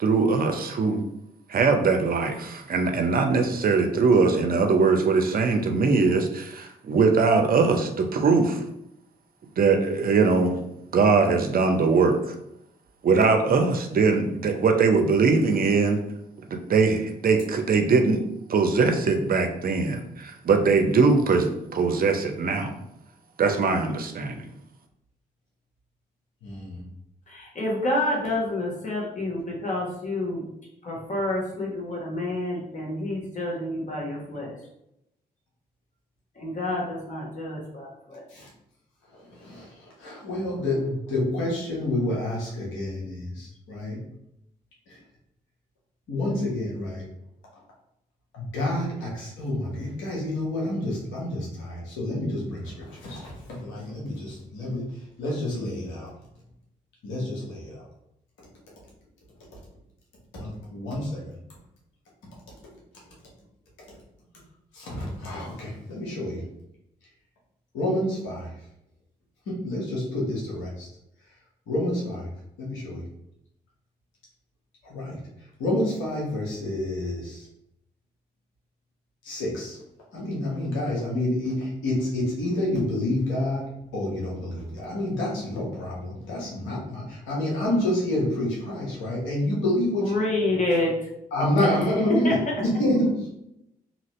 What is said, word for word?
through us who have that life, and, and not necessarily through us. In other words, what it's saying to me is, without us, the proof that, you know, God has done the work. Without us, then what they were believing in, they they they didn't possess it back then, but they do possess it now. That's my understanding. Mm. If God doesn't accept you because you prefer sleeping with a man, then he's judging you by your flesh. And God does not judge by the flesh. Well, the, the question we will ask again is, right? Once again, right? God acts. Oh my God, guys! You know what? I'm just, I'm just tired. So let me just bring scriptures. Like, let me just, let me, let's just lay it out. Let's just lay it out. One, one second. Okay, let me show you. Romans five. Let's just put this to rest. Romans five. Let me show you. All right. Romans five verses six. I mean, I mean, guys, I mean, it, it's it's either you believe God or you don't believe God. I mean, that's your problem. That's not my. I mean, I'm just here to preach Christ, right? And you believe what you read it. I'm not. I'm not gonna read it.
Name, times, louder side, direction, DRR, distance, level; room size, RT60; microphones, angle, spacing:
voice 1, 0.0-1.0 1.5-8.6 9.6-10.6 10.9-12.4 13.0-16.0 16.5-18.2 18.5-22.7 23.4-24.5, right 4 dB, 50° right, 5 dB, 0.6 m, -21 dB
voice 2, 26.4-26.8 38.3-38.5 39.4-39.6 40.0-44.0 46.1-47.0 48.3-52.7 53.0-53.3 53.6-54.8 55.2-56.1 57.0-57.8 60.3-61.2 64.7-66.4 67.7-68.5 69.5-70.9 71.7-72.2 72.6-73.0 74.9-75.1 75.6-77.4 79.2-79.8 80.1-83.6 83.9-90.2 91.3-92.4 92.6-93.2, left 1 dB, 80° left, -4 dB, 1.1 m, -28 dB
voice 3, 27.3-30.5 30.8-34.5 36.3-38.3 90.0-91.1 91.6-92.7, left 1 dB, 40° left, -2 dB, 1.3 m, -28 dB
2.8 x 2.7 x 3.0 m, 0.81 s
hypercardioid pair, 45°, 19 cm